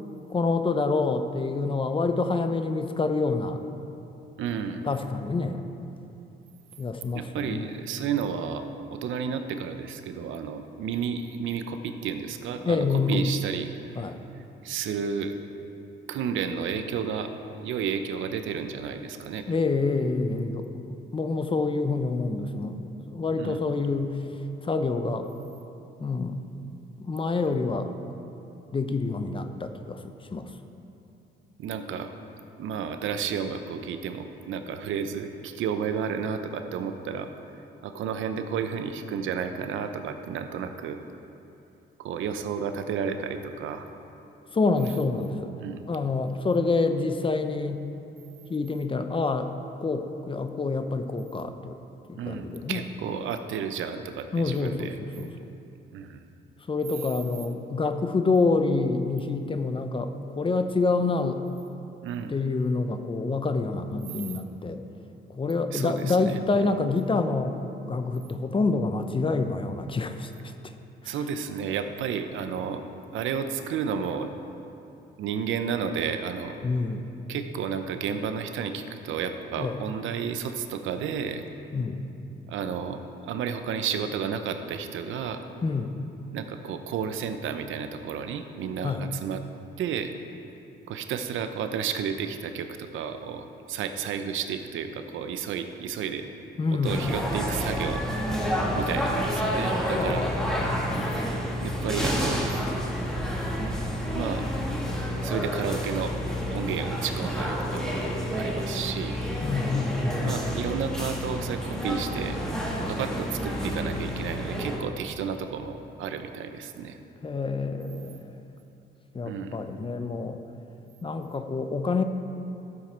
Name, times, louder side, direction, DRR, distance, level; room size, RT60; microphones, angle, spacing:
voice 1, 0.3-3.6 4.8-5.6 6.8-7.7 12.6-13.3 14.0-14.2 19.5-24.2 24.6-25.3 26.0-26.4 27.0-27.9 28.7-30.5 44.5-45.5 45.9-47.8 48.5-49.5 49.8-51.8 52.1-52.8 54.3-55.5 56.7-61.5 62.3-64.8 65.3-67.6 67.9-70.3 71.0-71.2 76.6-77.1 79.6-79.8 81.7-82.1 85.6-86.0 88.8-89.1 96.6-97.0 99.8-100.8 109.4-110.6 117.2-118.5 119.1-120.4 121.0-122.0, left 3 dB, 25° left, 8 dB, 0.7 m, -27 dB
voice 2, 4.4-4.8 7.1-14.0 14.6-15.3 16.1-19.6 23.4-23.6 31.6-32.1 32.6-37.3 37.8-41.0 42.0-43.9 45.6-45.8 52.2-55.0 55.9-56.2 62.0-62.3 65.7-66.4 71.0-72.8 73.1-74.3 75.2-76.6 77.3-81.4 82.5-85.4 86.3-89.4 89.8-90.1 90.9-96.3 96.8-98.1 98.8-100.3 101.6-102.5 103.6-103.8 104.1-104.5 105.2-106.2 106.5-109.2 110.2-112.4 112.9-117.0 119.2-119.6, right 7 dB, 80° right, 8 dB, 0.7 m, -32 dB
sound 1, 96.8-114.8, equal, 5° left, 1.7 m, -29 dB
12.5 x 7.3 x 4.4 m, 2.8 s
cardioid pair, 90°, 20 cm